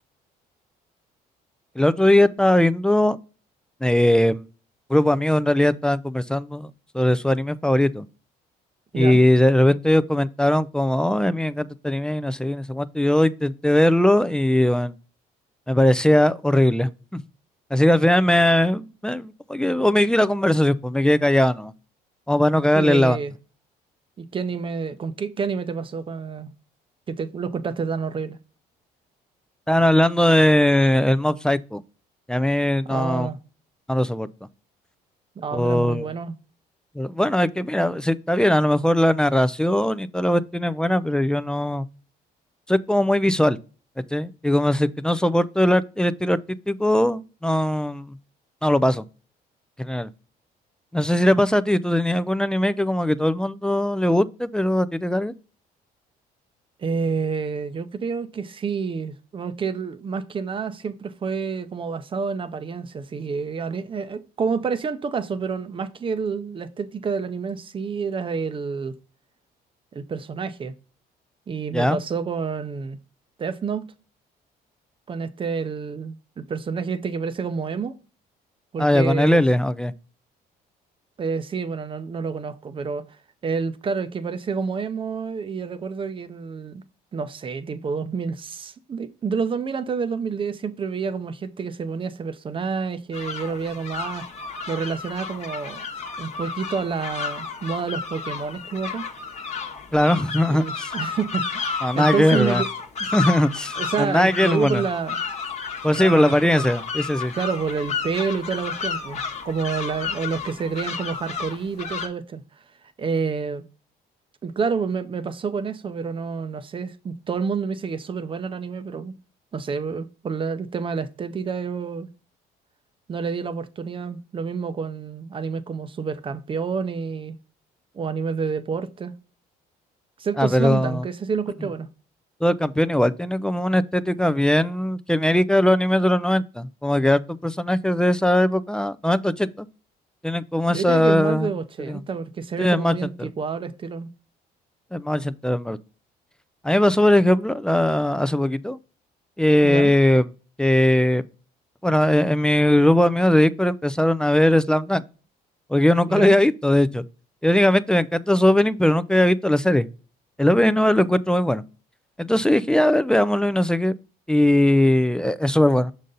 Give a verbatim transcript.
El otro día estaba viendo, eh, un grupo de amigos en realidad estaban conversando sobre su anime favorito. Ya. Y de repente ellos comentaron como, oh, a mí me encanta este anime y no sé qué, no sé cuánto. Y yo intenté verlo y bueno, me parecía horrible. Así que al final me, me como que omití la conversación, pues me quedé callado nomás. Como para no cagarle en la ¿Y, banda. y qué anime, con qué, qué anime te pasó con- que te lo encontraste tan horrible? Estaban hablando de el Mob Psycho. Y a mí no, Ah, no lo soporto. no, pero es muy Por, bueno. Pero, bueno, es que mira, sí, está bien, a lo mejor la narración y toda la cuestión es buena, pero yo no, soy como muy visual, ¿cachai? Y como si que no soporto el, ar- el estilo artístico, no, no lo paso, en general. No sé si le pasa a ti, ¿tú tenías algún anime que como que todo el mundo le guste, pero a ti te cargue? Eh, yo creo que sí, aunque el- más que nada siempre fue como basado en apariencia, así que, ani- eh, eh, como me pareció en tu caso, pero más que el- la estética del anime en sí era el, el personaje. Y me ¿Ya? pasó con Death Note, con este, el, el personaje este que parece como emo, Ah, ya con el porque L, ok. Eh, sí, bueno, no, no lo conozco, pero el, claro, el que parece como emo, y recuerdo que el, no sé, tipo dos mil, s- de, de los dos mil antes del dos mil diez siempre veía como gente que se ponía ese personaje, yo lo veía como, ah, lo relacionaba como un poquito a la moda de los Pokémones que hubo acá. Claro. Y No, nada que entonces ver, me, ¿verdad? que- o No, sea, nada que ver, lo digo por bueno. la, Pues sí, por la claro, apariencia, dice sí. claro, por el pelo y toda la cuestión, pues, como la- o los que se creían como hardcore y toda esa cuestión. Eh, Claro, pues me, me pasó con eso, pero no, no sé. Todo el mundo me dice que es súper bueno el anime, pero no sé, por la- el tema de la estética yo no le di la oportunidad. Lo mismo con animes como Supercampeón y, o animes de deporte. Excepto Ah, Slam Dunk, pero ese sí lo encontré bueno. todo el campeón igual tiene como una estética bien genérica de los animes de los noventa. Como que hartos personajes de esa época, noventa ochenta tienen como Yo diría que es más de esa estética. ochenta porque se Sí, ve es como más bien ochentero. anticuado el estilo. Es más ochentero, en verdad. A mí me pasó, por ejemplo, la- hace poquito, ¿Ya? eh, que, bueno, en, en mi grupo de amigos de Discord empezaron a ver Slam Dunk, porque yo nunca lo había ¿Ya? visto, de hecho. Irónicamente me encanta su opening, pero nunca había visto la serie. El opening no lo encuentro muy bueno. Entonces dije, ya, a ver, veámoslo y no sé qué. Y es es súper bueno.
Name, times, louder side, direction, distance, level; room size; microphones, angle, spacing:
voice 1, 1.8-3.2 3.8-4.4 4.9-6.7 6.9-8.1 8.9-14.9 15.7-17.2 17.7-21.7 22.3-23.2 29.7-31.8 32.3-33.3 33.9-34.3 35.5-36.1 37.0-41.9 42.7-43.6 44.1-46.4 46.7-48.1 48.6-49.0 49.8-50.1 50.9-55.3 71.7-72.0 78.8-79.9 99.9-100.9 101.8-102.6 103.1-104.8 105.8-107.3 130.4-131.0 132.4-139.7 140.2-141.5 141.9-142.0 142.6-143.3 144.9-145.8 146.6-148.8 149.4-150.3 150.6-151.2 151.8-155.0 155.7-157.0 157.4-159.9 160.4-161.6 162.2-164.0 164.3-165.9, left 1 dB, 5° left, 0.3 m, -20 dB
voice 2, 22.7-23.3 24.2-26.5 27.1-28.4 32.9-33.4 35.4-36.3 56.8-68.9 69.9-70.7 71.5-73.0 73.4-73.9 75.1-77.9 78.7-79.4 81.2-83.0 83.4-86.8 87.1-94.2 94.7-95.9 96.2-99.1 100.5-102.7 103.8-105.2 105.9-106.7 107.3-112.4 113.0-113.6 114.4-119.1 119.5-122.1 123.1-127.4 127.9-129.1 130.2-131.9 140.7-144.1 149.6-149.9 156.1-156.3, right 5 dB, 30° right, 0.6 m, -28 dB
sound 1, 93.1-112.1, left 5 dB, 40° left, 1.1 m, -32 dB
6.4 x 4.0 x 3.8 m
cardioid pair, 110°, 17 cm